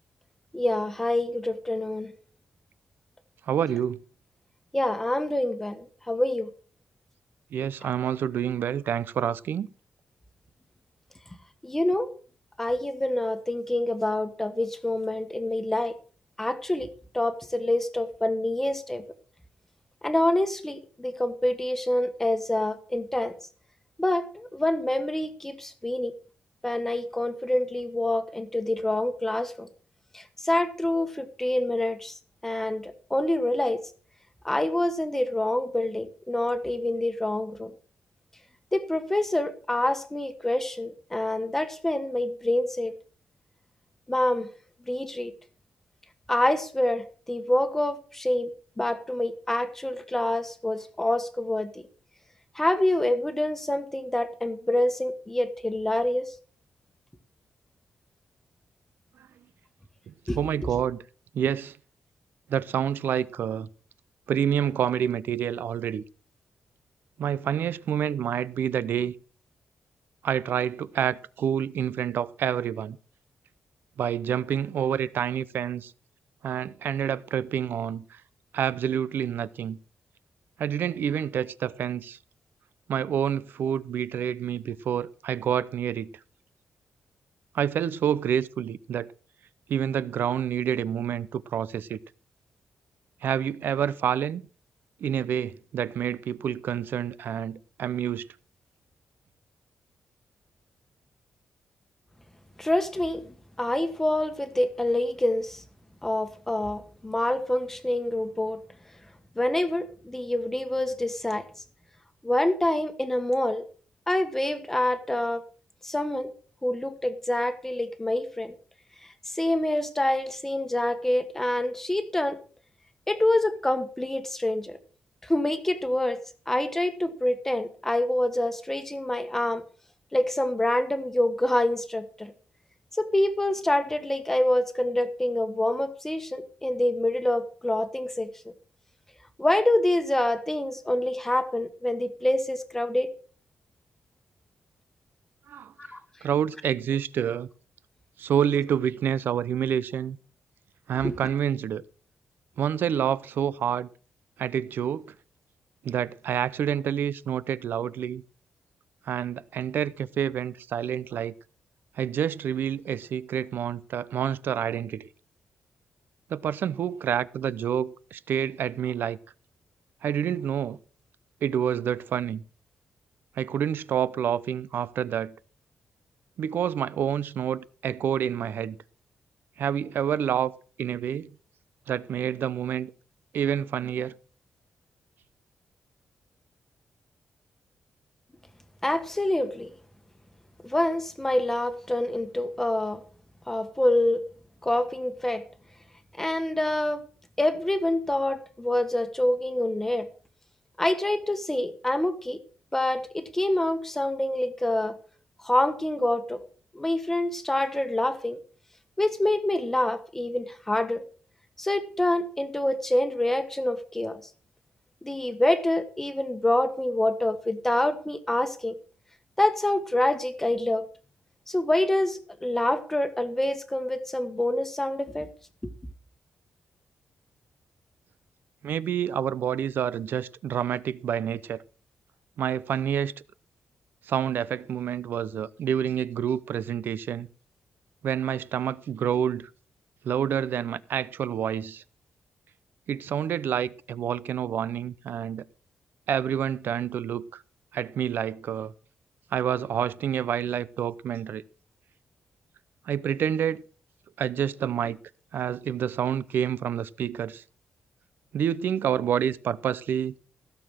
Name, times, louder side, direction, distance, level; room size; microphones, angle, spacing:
voice 1, 0.5-2.1 4.7-6.5 7.8-7.9 11.6-12.1 12.6-15.9 16.4-16.9 17.1-19.0 20.0-23.3 24.0-26.1 26.6-29.7 30.1-32.1 32.4-33.8 34.4-37.7 38.7-42.9 44.1-44.5 44.9-45.3 46.3-48.5 48.8-51.8 52.5-56.3 60.3-60.4 102.6-103.2 103.6-105.6 106.0-108.6 109.4-111.5 112.2-113.6 114.1-115.4 115.8-116.3 116.6-118.5 119.3-122.4 123.1-124.8 125.3-126.2 126.5-129.6 130.1-132.3 132.9-138.5 139.4-143.1 145.9-146.0 151.0-151.2 188.8-189.7 190.6-193.0 193.5-194.2 194.6-195.4 196.2-197.0 197.4-200.1 200.8-202.4 202.7-204.9 205.4-206.4 206.7-208.4 209.0-211.0 211.6-214.2 215.0-218.7 219.4-220.9 221.5-225.3, left 1 dB, 10° left, 1.3 m, -26 dB
voice 2, 3.5-4.0 7.5-9.7 60.1-61.0 61.3-61.8 62.5-63.7 64.3-66.0 67.2-69.1 70.2-73.0 74.0-75.9 76.4-78.2 78.5-79.8 80.6-82.2 82.9-86.1 87.5-89.1 89.7-92.0 93.2-94.4 95.0-98.2 145.5-145.7 146.2-147.5 148.2-150.2 150.9-151.8 152.6-153.9 154.4-155.1 155.8-158.2 159.1-161.3 162.0-165.1 166.3-169.2 170.0-170.8 171.4-172.4 173.4-175.3 176.4-178.8 179.6-180.5 180.8-181.3 181.9-182.9 183.3-184.1 228.6-231.6 232.4-233.1 234.0-237.3 238.0-239.5 240.0-241.8 242.9-245.4 246.1-247.4 247.7-248.7 249.3-251.4 252.9-253.6 254.2-255.0 255.3-257.4 258.3-260.1, right 9 dB, 70° right, 0.6 m, -28 dB
16.0 x 6.9 x 6.2 m
wide cardioid pair, 165°, 4 cm